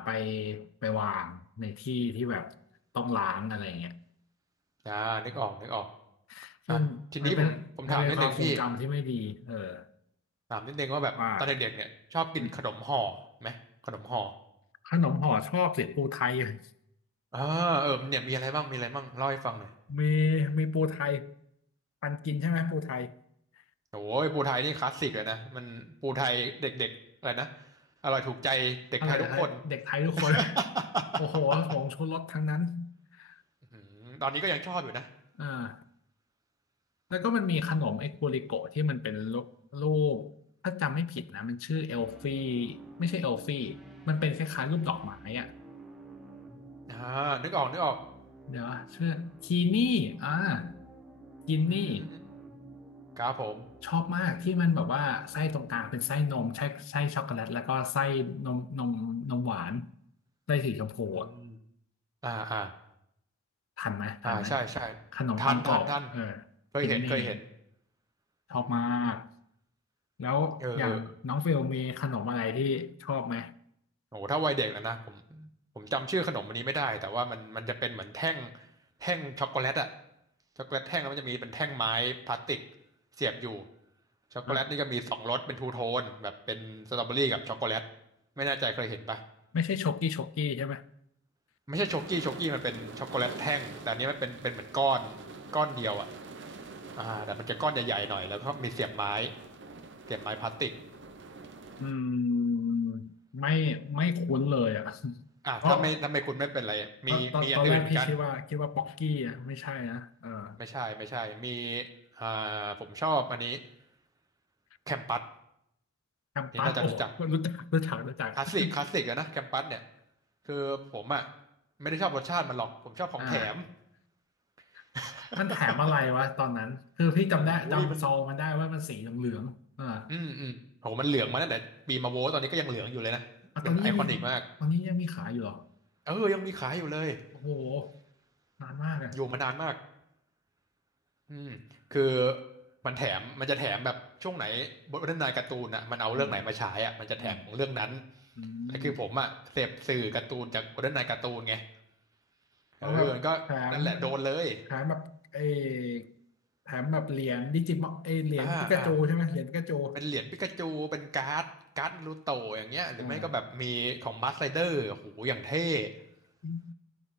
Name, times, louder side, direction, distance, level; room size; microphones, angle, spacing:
voice 1, 0.0-2.5 2.9-3.9 6.3-9.9 11.2-11.5 12.4-12.5 14.8-16.6 19.9-21.3 22.0-23.1 29.0-30.6 31.2-32.9 33.2-33.3 35.4-35.8 37.1-40.3 40.6-43.8 44.1-45.5 48.5-50.7 51.5-52.1 53.8-59.9 60.5-61.3 63.8-64.6 65.1-66.4 66.8-67.4 68.5-69.3 70.2-73.5 84.5-84.6 89.5-90.8 101.8-105.2 105.6-105.9 107.1-110.6 116.4-118.7 123.2-123.6 125.4-130.1 133.6-134.3 134.6-135.6 137.4-137.9 138.6-139.2 146.2-146.4 147.2-147.4 148.4-148.9 152.8-153.2 153.5-154.1 154.7-156.1 156.7-160.0 163.0-163.3 166.4-166.7, left 5 dB, 75° left, 0.4 m, -30 dB
voice 2, 4.8-5.9 6.7-6.8 7.1-8.6 10.5-11.1 11.4-13.6 13.8-14.3 17.3-19.7 23.9-26.9 27.2-27.5 28.0-29.6 30.2-30.7 30.9-31.2 33.7-35.1 46.9-48.0 51.8-52.0 53.2-53.7 61.2-61.5 62.2-62.7 64.2-65.0 65.4-66.1 66.7-67.5 68.9-69.1 70.6-71.0 74.1-75.5 75.8-78.6 79.0-79.9 80.7-82.6 83.2-83.6 84.5-87.8 88.4-89.2 91.7-95.2 95.5-96.1 97.0-99.3 100.1-100.7 105.4-108.1 110.6-111.9 112.2-113.6 114.9-115.2 116.5-117.1 118.4-119.8 120.5-121.2 121.8-123.6 124.9-125.6 127.6-128.0 130.1-130.6 130.8-133.2 133.6-134.4 136.1-137.2 139.1-139.7 141.3-141.6 141.9-142.4 142.8-143.9 144.2-148.0 148.7-151.6 152.8-153.4 153.7-154.6 158.4-158.9 159.9-161.4 161.8-165.9, right 2 dB, 15° right, 0.8 m, -32 dB
sound 1, 41.9-56.5, right 2 dB, ahead, 1.5 m, -51 dB
sound 2, 91.8-101.9, right 3 dB, 60° right, 1.0 m, -46 dB
13.5 x 12.0 x 4.1 m
head